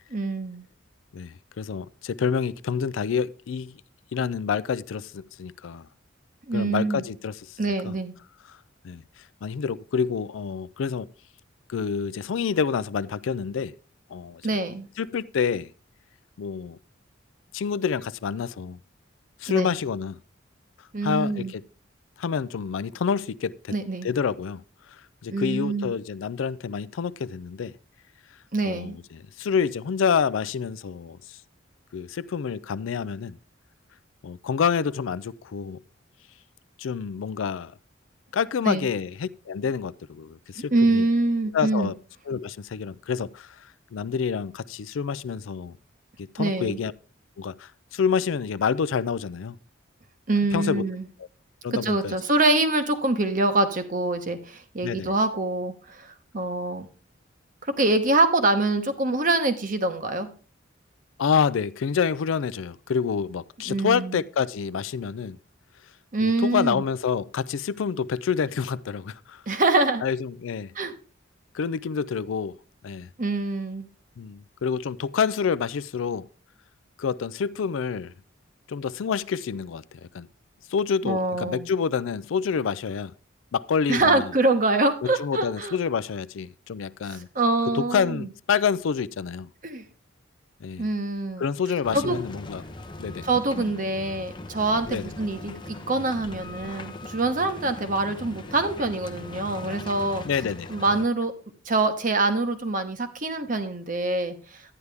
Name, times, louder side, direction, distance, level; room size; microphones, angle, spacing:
voice 1, 0.1-0.7 6.5-7.0 7.6-8.1 14.4-14.9 19.5-19.8 20.9-21.5 23.7-24.1 25.3-25.9 28.5-29.0 38.6-38.9 40.7-41.9 46.4-46.8 50.3-51.1 51.7-56.9 57.6-60.3 63.7-64.2 66.1-66.8 69.5-70.0 70.7-70.9 73.2-73.9 81.0-81.7 83.9-85.7 87.0-88.3 89.6-89.8 90.8-91.4 91.9-92.2 93.2-100.2 100.7-101.3 101.6-104.6, right 2 dB, 40° right, 1.0 m, -25 dB
voice 2, 1.1-3.8 4.1-5.9 6.5-7.4 7.8-8.0 8.8-9.0 9.4-11.1 11.7-13.7 14.1-14.6 15.0-15.7 16.4-16.8 17.5-18.8 19.4-20.2 21.0-21.6 22.2-23.7 24.0-24.6 25.2-27.7 28.6-31.4 31.9-33.4 34.2-35.8 36.8-37.7 38.3-41.1 41.5-42.0 42.3-43.6 43.9-45.7 46.2-46.9 47.4-49.6 50.5-50.8 51.6-52.1 54.8-55.1 61.2-65.4 66.2-69.4 70.0-70.7 71.5-72.6 72.8-73.1 74.2-76.3 77.0-78.1 78.7-79.8 80.1-80.3 80.7-83.1 83.5-84.3 85.0-87.3 87.7-89.5 90.6-90.9 91.4-92.6 93.0-93.3 94.9-95.1 100.2-100.7, left 6 dB, 75° left, 0.4 m, -27 dB
sound 1, 91.8-101.0, left 2 dB, 25° left, 0.6 m, -39 dB
11.0 x 9.6 x 3.4 m
head